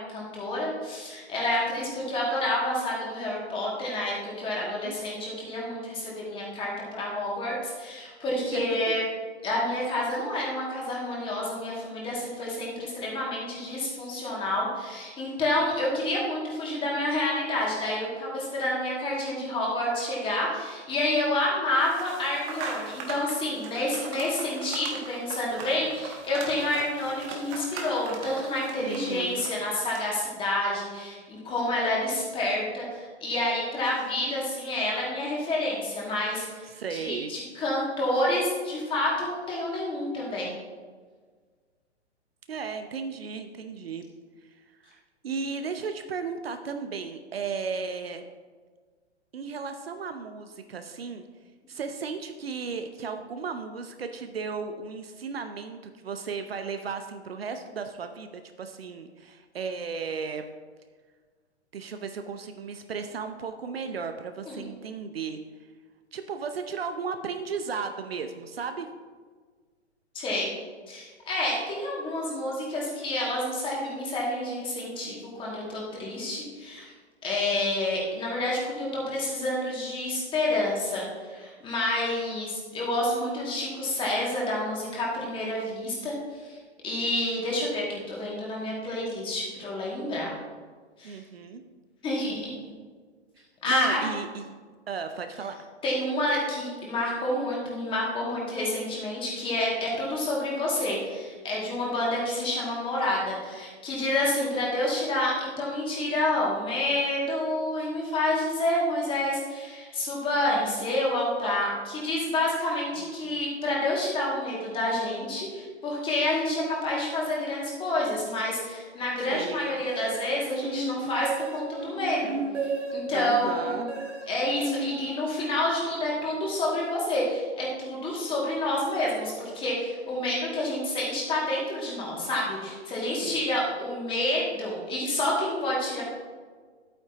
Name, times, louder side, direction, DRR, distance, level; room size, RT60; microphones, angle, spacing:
voice 1, 0.0-9.0 9.4-36.6 36.9-40.5 64.5-64.7 70.1-70.5 70.9-76.9 77.2-86.6 86.8-90.4 91.0-91.2 92.0-92.5 93.6-94.1 95.8-122.3 122.9-123.9 124.3-136.0, left 1 dB, 15° left, -3 dB, 2.3 m, -29 dB
voice 2, 4.4-4.9 8.5-8.9 28.8-29.4 36.7-37.3 42.5-44.0 44.8-45.0 45.2-48.2 49.3-51.2 51.7-60.5 61.7-65.4 66.1-68.9 91.0-91.6 93.7-94.4 94.9-95.5 113.0-113.4 119.3-119.7 123.1-123.9 133.2-133.5, right 5 dB, 55° right, 7 dB, 0.8 m, -35 dB
sound 1, 21.8-30.3, right 4 dB, 25° right, 1.2 m, -40 dB
sound 2, 119.9-125.7, right 2 dB, 75° right, 1.7 m, -34 dB
11.5 x 8.7 x 2.9 m, 1.5 s
figure-of-eight pair, 120°, 35 cm